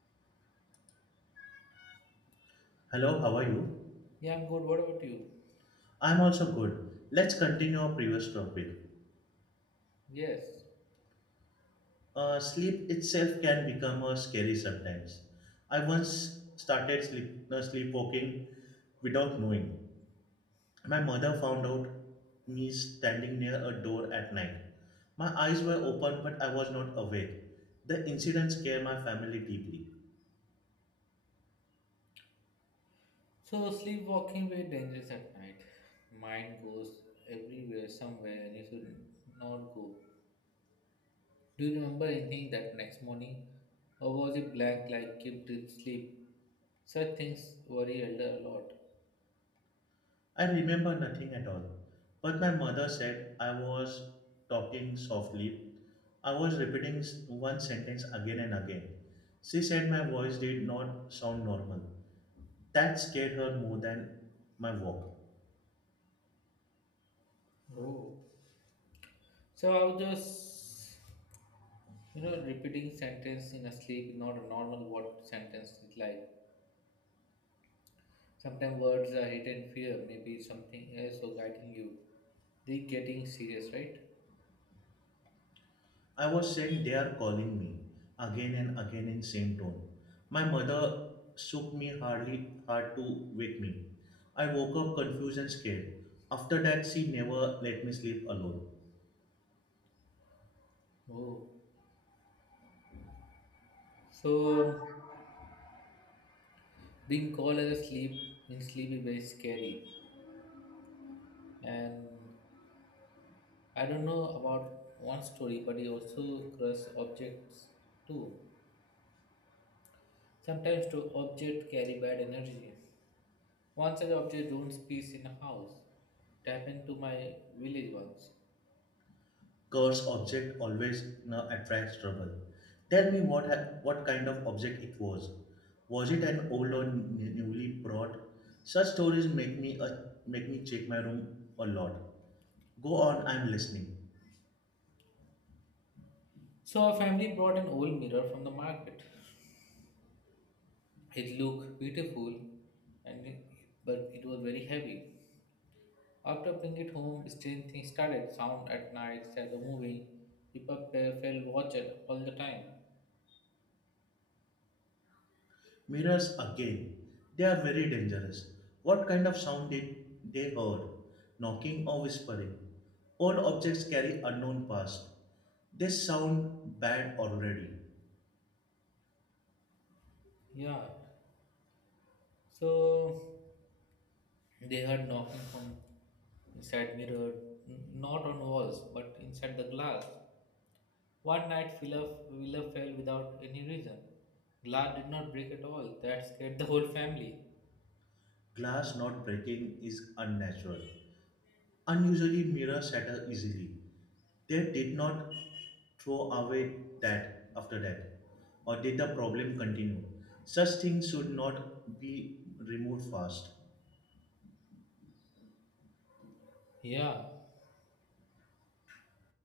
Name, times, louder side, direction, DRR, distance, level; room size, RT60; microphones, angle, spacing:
voice 1, 1.4-2.0 4.2-5.2 10.1-10.4 33.5-36.9 37.3-39.0 39.3-39.9 41.6-43.4 44.0-46.0 46.9-48.6 62.4-62.5 67.7-68.1 69.6-71.0 72.1-76.2 78.4-81.9 82.7-83.9 101.1-101.4 102.9-103.1 104.1-104.8 106.8-108.2 108.5-109.7 111.6-112.4 113.8-114.7 115.0-117.7 118.1-118.3 120.4-122.7 123.8-125.7 126.4-128.1 146.0-149.8 151.1-152.4 153.0-153.4 153.8-155.0 155.8-155.9 156.2-160.0 160.5-162.7 180.5-180.9 182.6-183.2 184.6-185.8 186.5-187.4 187.7-190.1 191.2-194.0 194.6-197.3 207.8-207.9 208.3-208.4 210.4-210.5 214.7-214.8 215.4-215.5 216.1-216.3 216.8-217.3 218.9-219.0, left 3 dB, 70° left, 5 dB, 0.6 m, -37 dB
voice 2, 2.9-3.7 6.0-6.7 7.1-8.7 12.1-15.2 15.7-16.3 16.7-18.3 19.0-19.7 20.8-21.8 22.5-24.5 25.2-27.3 27.8-29.8 50.4-51.6 52.2-54.0 54.5-55.5 56.2-58.8 59.4-61.8 62.7-64.0 64.6-65.0 67.7-67.9 86.2-87.7 88.2-89.8 90.3-90.9 91.4-92.4 92.7-93.7 94.4-95.8 96.3-98.6 103.7-103.8 104.4-104.7 105.1-106.1 108.1-108.3 109.6-109.7 110.1-111.6 113.2-113.3 129.7-132.3 132.6-134.7 135.0-135.3 135.9-138.1 138.7-139.9 140.3-141.2 141.6-141.9 142.8-143.9 165.9-166.8 167.3-168.4 168.8-169.9 170.3-170.8 171.4-172.6 173.2-175.0 175.7-177.7 198.6-200.9 201.9-203.7 204.5-205.8 206.1-206.7 207.0-207.2 207.5-208.0 208.7-210.0 210.5-211.6 212.0-212.3 212.6-213.4, left 1 dB, 25° left, 1 dB, 1.0 m, -33 dB
8.5 x 6.6 x 3.3 m, 0.95 s
head